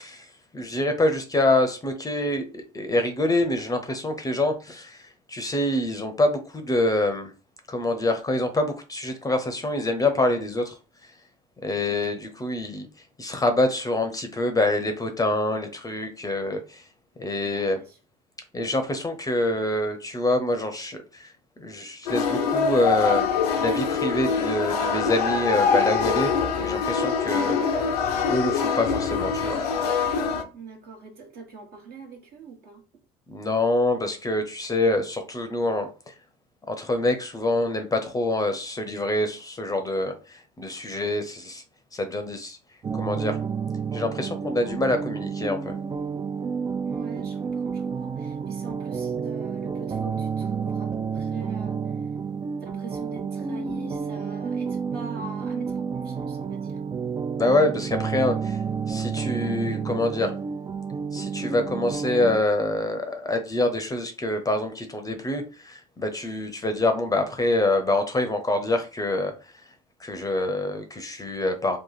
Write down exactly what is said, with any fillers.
Je dirais pas jusqu'à se moquer et rigoler, mais j'ai l'impression que les gens, tu sais, ils ont pas beaucoup de... Comment dire? Quand ils ont pas beaucoup de sujets de conversation, ils aiment bien parler des autres. Et du coup, ils, ils se rabattent sur un petit peu bah, les potins, les trucs. euh, et et j'ai l'impression que, tu vois, moi, genre, je, je laisse beaucoup euh, la vie privée de, de mes amis euh, bah, là où elle est. Et j'ai l'impression que eux le font pas forcément, tu vois. D'accord, et t'as t'as pu en parler avec eux ou pas? Non, parce que, tu sais, euh, surtout nous, en- entre mecs, souvent, on n'aime pas trop euh, se livrer sur ce genre de, de sujet. C'est- c'est- Ça devient des... Comment dire? J'ai l'impression qu'on a du mal à communiquer un peu. Ouais, je comprends, je comprends. Et c'est en plus de, le peu de fois où tu te trouves après, euh, t'as l'impression d'être trahi, ça aide pas à, à mettre en confiance, on va dire. Bah ouais, parce qu'après, hein, si tu... Comment dire? Si tu vas commencer euh, à dire des choses que, par exemple, qui t'ont déplu, bah tu, tu vas dire, bon, bah après, euh, bah entre eux, ils vont encore dire que, que je, que je suis euh, pas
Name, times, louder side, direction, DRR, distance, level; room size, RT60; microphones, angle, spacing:
voice 1, 0.0-7.3 7.7-10.7 11.6-12.9 13.2-16.8 17.2-17.8 18.5-23.3 23.6-26.3 26.6-27.6 28.3-29.6 33.3-36.1 36.7-41.6 41.9-42.6 42.9-43.4 43.9-45.8 57.3-58.6 58.9-60.4 61.1-69.5 70.0-71.8, left 2 dB, 20° left, 7 dB, 0.7 m, -26 dB
voice 2, 17.4-18.0 27.3-27.7 30.5-32.8 46.8-51.8 52.6-56.8 58.3-58.5, right 4 dB, 55° right, 1 dB, 1.2 m, -43 dB
sound 1, 22.1-30.4, left 6 dB, 85° left, 0.6 m, -24 dB
sound 2, 42.8-62.4, right 6 dB, 20° right, 0.4 m, -30 dB
3.0 x 2.5 x 3.9 m, 0.34 s
hypercardioid pair, 70°, 19 cm